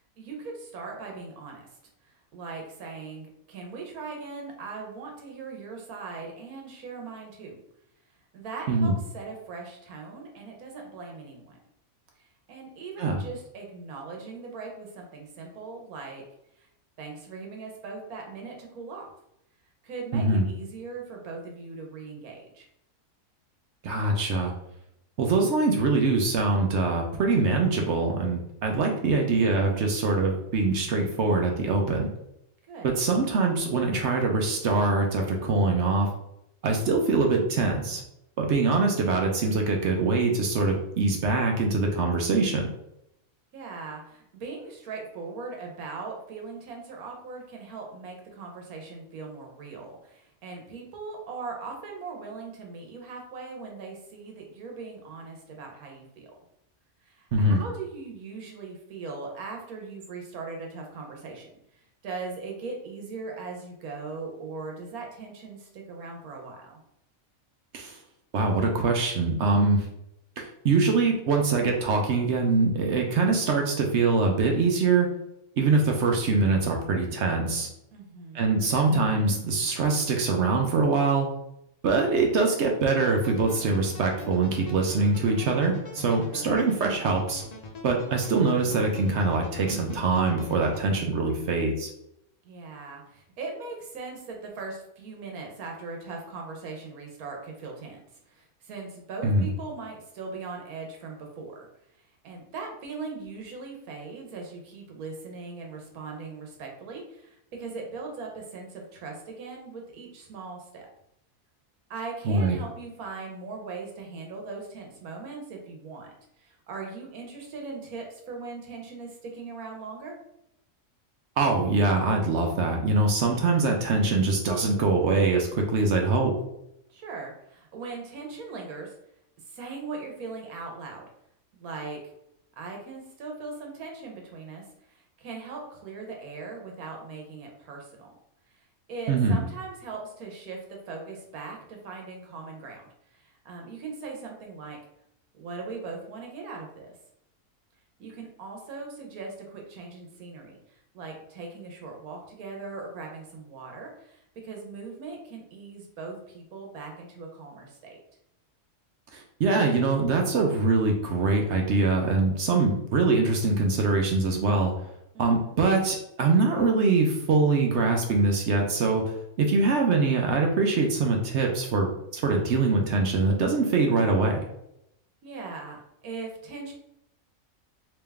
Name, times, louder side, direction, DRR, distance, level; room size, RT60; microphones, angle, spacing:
voice 1, 0.2-1.7 2.0-7.6 8.3-11.6 12.2-16.2 16.6-16.7 17.0-19.1 19.8-22.7 32.7-32.9 43.5-56.3 57.0-61.5 61.8-66.8 77.9-78.5 86.3-86.5 92.4-101.7 101.9-110.9 111.9-120.2 126.9-128.9 129.4-131.1 131.5-132.1 132.6-138.1 138.5-144.8 145.3-146.9 148.0-158.0 165.1-165.6 175.2-176.7, right 4 dB, 90° right, 1 dB, 1.3 m, -40 dB
voice 2, 20.1-20.5 23.8-24.5 25.2-32.1 32.8-36.1 36.6-38.0 38.4-42.7 57.3-57.6 67.7-68.0 68.3-69.9 70.4-75.1 75.6-77.7 78.3-81.3 81.8-87.4 87.8-91.9 99.2-99.5 112.2-112.6 121.4-126.3 139.1-139.4 159.1-164.7 165.2-169.0 169.4-174.4, right 3 dB, 60° right, 2 dB, 0.8 m, -23 dB
sound 1, 83.2-90.9, left 2 dB, 65° left, 0.4 m, -42 dB
3.4 x 3.0 x 3.4 m, 0.79 s
omnidirectional pair, 1.5 m